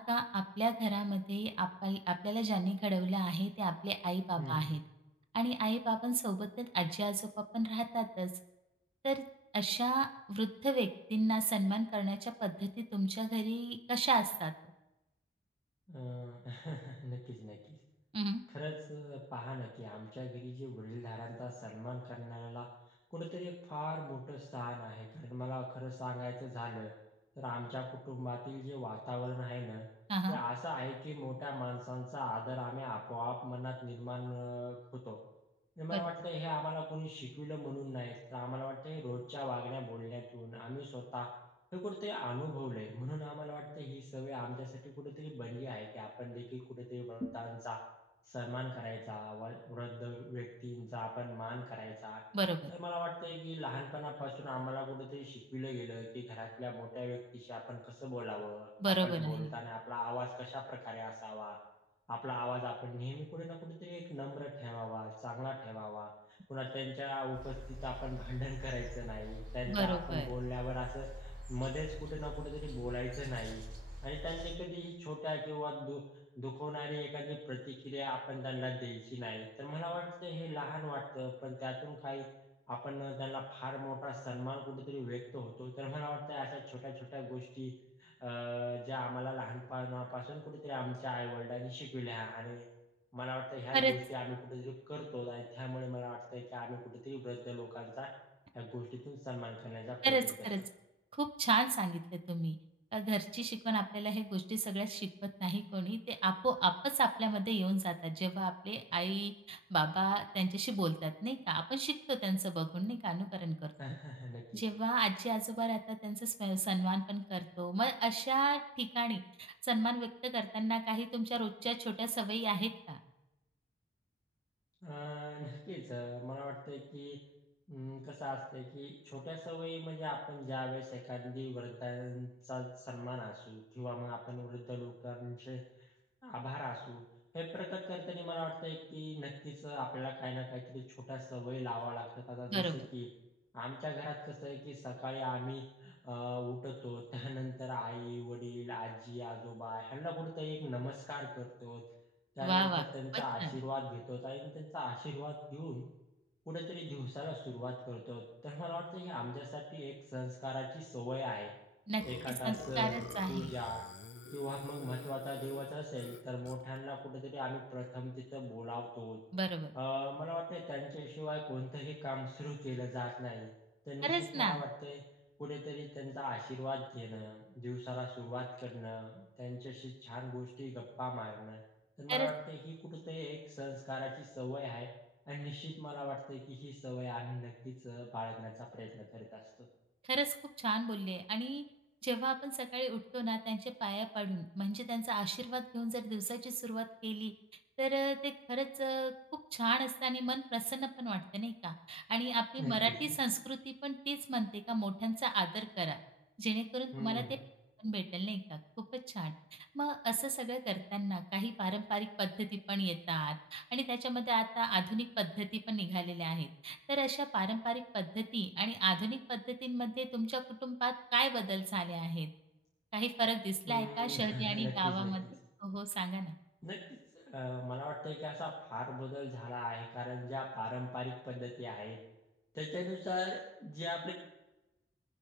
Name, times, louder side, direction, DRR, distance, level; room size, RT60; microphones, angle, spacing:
voice 1, 0.0-4.8 5.3-7.3 7.5-8.3 9.0-9.2 9.5-14.5 18.1-18.4 30.1-30.4 35.9-36.0 52.3-52.7 58.8-59.5 69.7-70.3 93.7-93.9 100.0-100.6 101.1-102.0 102.3-102.6 102.9-105.1 105.4-113.7 114.5-123.0 142.5-142.9 152.4-152.8 153.1-153.6 161.9-163.5 169.3-169.7 174.0-174.6 182.1-182.3 190.0-191.6 192.0-197.3 197.8-199.1 199.5-206.0 206.4-207.2 207.8-208.6 209.1-222.3 222.9-225.2 225.6-226.3, right 2 dB, 30° right, 9 dB, 0.8 m, -34 dB
voice 2, 4.4-4.7 15.9-17.8 18.5-22.7 23.1-26.9 27.4-29.9 30.3-34.8 35.0-35.2 35.8-41.3 41.7-47.8 48.2-52.2 52.7-58.7 59.0-61.6 62.1-66.1 66.5-73.6 74.0-76.0 76.4-82.3 82.7-87.7 88.0-92.6 93.1-98.1 98.5-100.3 113.8-114.4 124.8-127.2 127.7-135.9 136.2-137.0 137.3-143.1 143.5-151.8 152.3-155.8 156.5-161.5 162.0-163.8 164.3-169.2 169.7-173.5 173.8-175.0 175.4-181.6 182.0-184.9 185.3-189.5 202.6-203.2 206.9-207.3 223.6-225.1 226.6-232.0 232.5-234.1, left 1 dB, 20° left, -4 dB, 1.6 m, -41 dB
sound 1, 67.3-74.5, equal, 50° right, 2.5 m, -46 dB
Burping eructation, 162.0-166.8, left 4 dB, 90° left, 0.7 m, -49 dB
20.5 x 10.5 x 3.4 m, 0.94 s
head